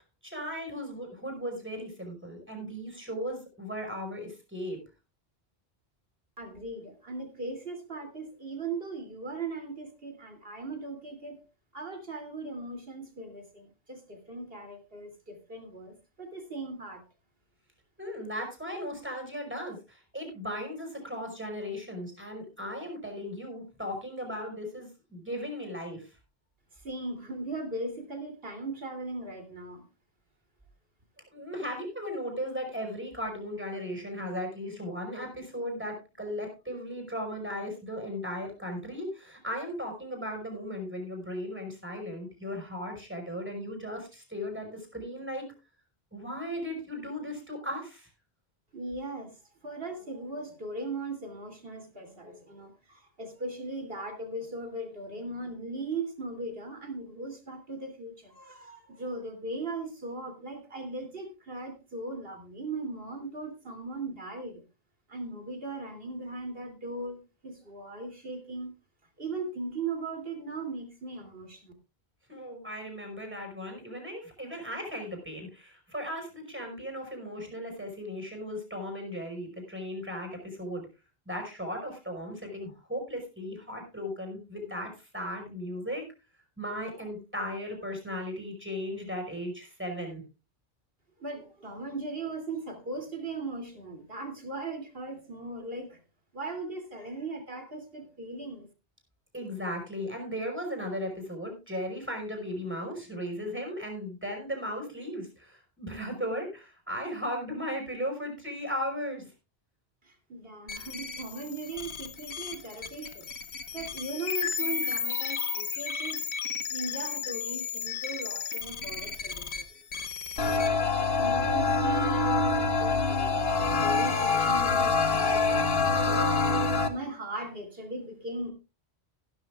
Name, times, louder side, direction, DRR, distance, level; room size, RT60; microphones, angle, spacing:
voice 1, 0.0-4.8 18.0-26.2 31.3-45.4 46.1-48.1 72.3-80.9 81.3-86.0 86.6-90.2 99.3-109.3, equal, 10° right, 2 dB, 5.3 m, -36 dB
voice 2, 6.4-11.4 11.7-17.0 26.8-29.8 48.7-49.4 49.6-64.6 65.1-68.7 69.2-71.7 91.2-96.0 96.3-98.7 110.0-113.3 113.7-116.2 116.7-119.7 120.3-120.9 121.2-122.3 122.6-126.3 126.9-128.5, right 2 dB, 60° right, 5 dB, 3.2 m, -38 dB
sound 1, 110.7-120.7, left 6 dB, 80° left, 1.5 m, -34 dB
sound 2, 120.4-126.9, left 4 dB, 65° left, 1.4 m, -25 dB
15.5 x 13.0 x 2.4 m, 0.30 s
omnidirectional pair, 1.1 m